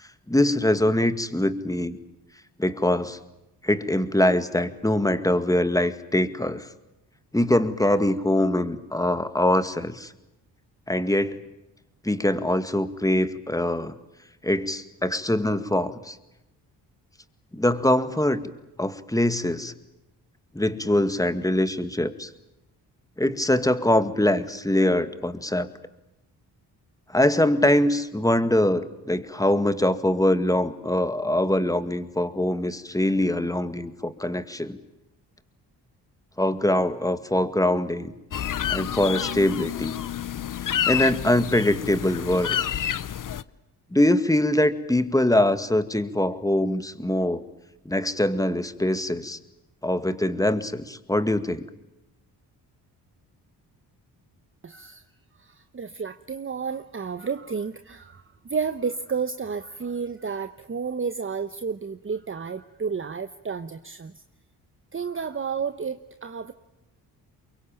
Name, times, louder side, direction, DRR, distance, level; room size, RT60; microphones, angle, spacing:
voice 1, 0.3-2.0 2.6-3.2 3.6-6.7 7.3-10.1 10.9-11.4 12.0-13.9 14.4-16.2 17.5-18.5 18.8-19.7 20.5-22.3 23.2-25.7 27.1-34.8 36.4-38.1 38.7-39.9 40.9-42.6 43.9-47.4 47.9-49.4 49.8-51.6, left 1 dB, 10° left, 11 dB, 2.0 m, -23 dB
sound 1, 38.3-43.4, left 9 dB, 45° left, 0.9 m, -29 dB
voice 2, 54.6-55.0 55.4-64.2 64.9-66.5, right 5 dB, 30° right, 10 dB, 1.1 m, -31 dB
23.5 x 23.0 x 9.0 m, 0.93 s
supercardioid pair, 55°, 42 cm